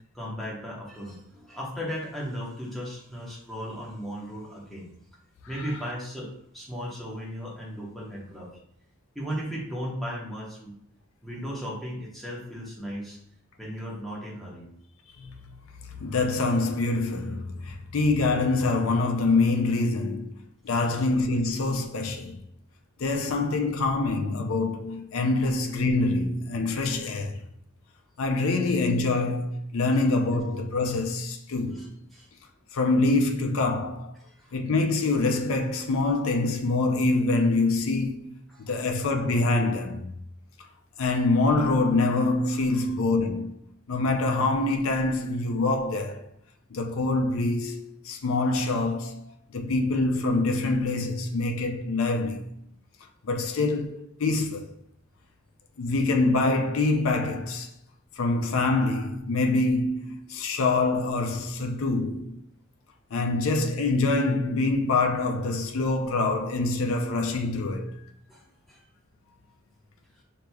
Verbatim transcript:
come back by afternoon. After that, I love to just uh, scroll on Mall Road again. Maybe buy s- small souvenir and local handcrafts. Even if we don't buy much, window shopping itself feels nice when you're not in hurry. That sounds beautiful. Tea gardens are one of the main reasons Darjeeling feels so special. There's something calming about endless greenery and fresh air. I'd really enjoy learning about the process too, from leaf to cup. It makes you respect small things more even when you see the effort behind them. And Mall Road never feels boring. No matter how many times you walk there, the cold breeze, small shops, the people from different places make it lively, but still peaceful. We can buy tea packets from family, maybe shawl or so too, and just enjoying being part of the slow crowd instead of rushing through it.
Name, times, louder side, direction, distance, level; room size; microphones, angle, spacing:
voice 1, 0.1-4.9 5.5-6.3 6.5-8.5 9.1-10.7 11.2-13.2 13.6-14.6 20.8-21.0 31.7-31.8 32.1-32.3 34.2-34.5 38.5-38.8 42.7-42.9 68.3-68.8, equal, ahead, 1.0 m, -36 dB
voice 2, 16.0-20.3 20.6-22.4 23.0-27.4 28.2-31.9 32.7-34.1 34.5-38.3 38.6-40.1 41.0-43.6 43.9-46.3 46.7-52.5 53.2-54.7 55.8-57.7 58.2-62.4 63.1-67.9, left 3 dB, 70° left, 0.5 m, -25 dB
6.1 x 2.8 x 2.3 m
head